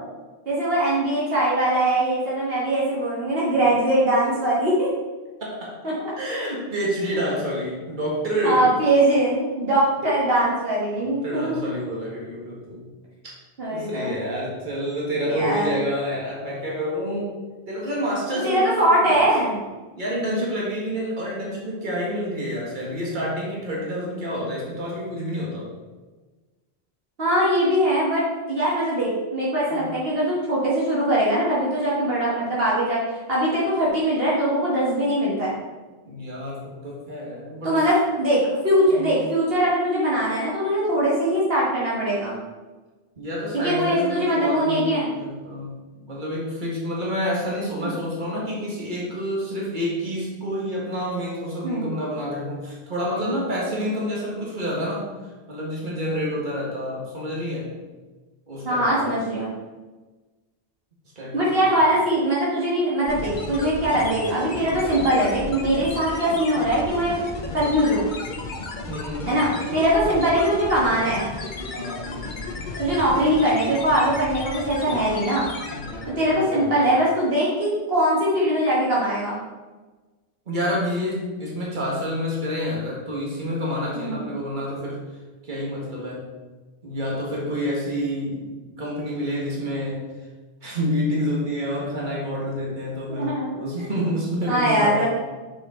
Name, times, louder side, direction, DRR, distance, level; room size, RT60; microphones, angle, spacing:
voice 1, 0.4-4.9 5.8-6.1 8.4-11.6 13.6-14.1 15.2-15.8 18.4-19.6 27.2-28.2 28.5-35.5 37.6-42.3 43.5-45.1 47.8-47.9 51.6-51.9 58.6-59.5 61.3-67.2 67.5-68.0 69.3-71.2 72.8-75.4 76.1-79.4 83.9-84.3 93.1-93.5 93.8-93.9 94.5-95.1, right 1 dB, 65° right, -7 dB, 1.7 m, -21 dB
voice 2, 5.4-5.7 6.2-8.7 11.0-12.9 13.7-17.3 17.7-19.2 20.0-25.7 29.7-29.9 36.1-37.7 39.0-39.2 43.2-55.0 55.5-57.7 58.5-59.1 61.2-61.5 68.9-69.3 71.7-72.9 75.5-76.7 80.5-85.0 85.4-86.2 86.8-90.0 90.6-95.1, equal, 50° right, -4 dB, 1.8 m, -28 dB
sound 1, 63.1-76.2, left 3 dB, 50° left, 0.9 m, -33 dB
6.3 x 4.9 x 4.2 m, 1.3 s
omnidirectional pair, 1.1 m